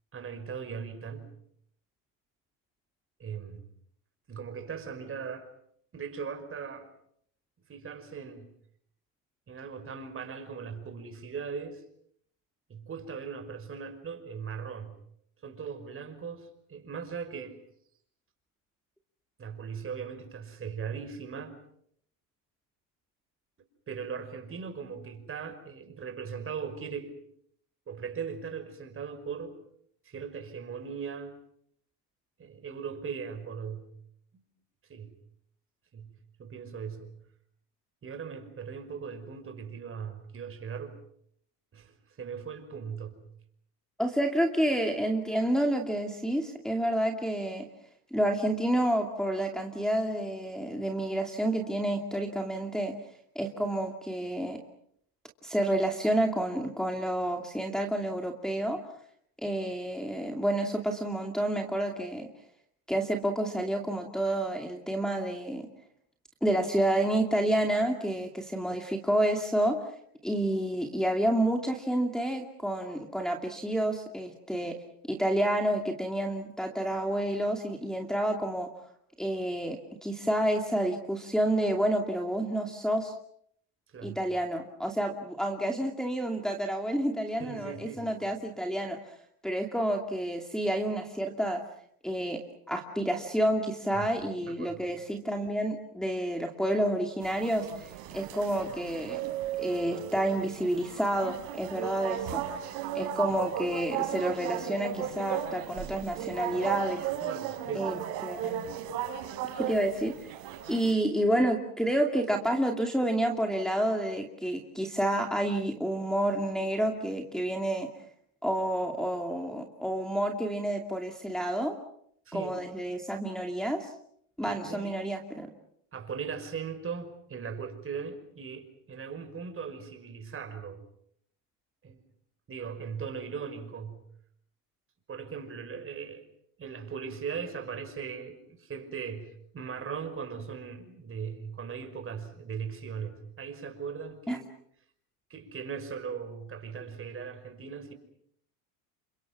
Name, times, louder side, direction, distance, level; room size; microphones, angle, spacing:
voice 1, 0.1-1.3 3.2-3.7 4.3-5.5 5.9-6.9 7.7-8.5 9.5-11.8 12.7-14.9 15.4-17.6 19.4-21.6 23.9-27.1 27.9-29.6 30.0-31.4 32.4-34.0 34.9-35.1 35.9-37.2 38.0-41.0 41.7-43.3 83.9-84.2 87.4-88.1 93.9-94.8 107.0-107.9 122.3-122.6 124.4-125.0 125.9-130.8 131.8-132.0 132.5-134.0 135.1-136.2 136.6-144.4 145.3-147.9, right 6 dB, 30° right, 5.5 m, -39 dB
voice 2, 44.0-47.7 48.1-52.9 53.3-54.6 55.4-58.8 59.4-62.3 62.9-65.7 66.4-69.8 70.2-74.8 75.1-78.7 79.2-83.1 84.0-89.0 89.4-91.6 92.0-92.4 92.7-99.2 99.6-102.4 102.9-107.1 107.7-108.6 109.6-110.3 110.7-117.9 118.4-121.8 122.3-123.9 124.4-125.5 144.3-144.4, right 1 dB, ahead, 2.5 m, -29 dB
sound 1, 97.2-110.9, right 10 dB, 70° right, 5.2 m, -35 dB
29.5 x 25.5 x 6.1 m
supercardioid pair, 120°, 43 cm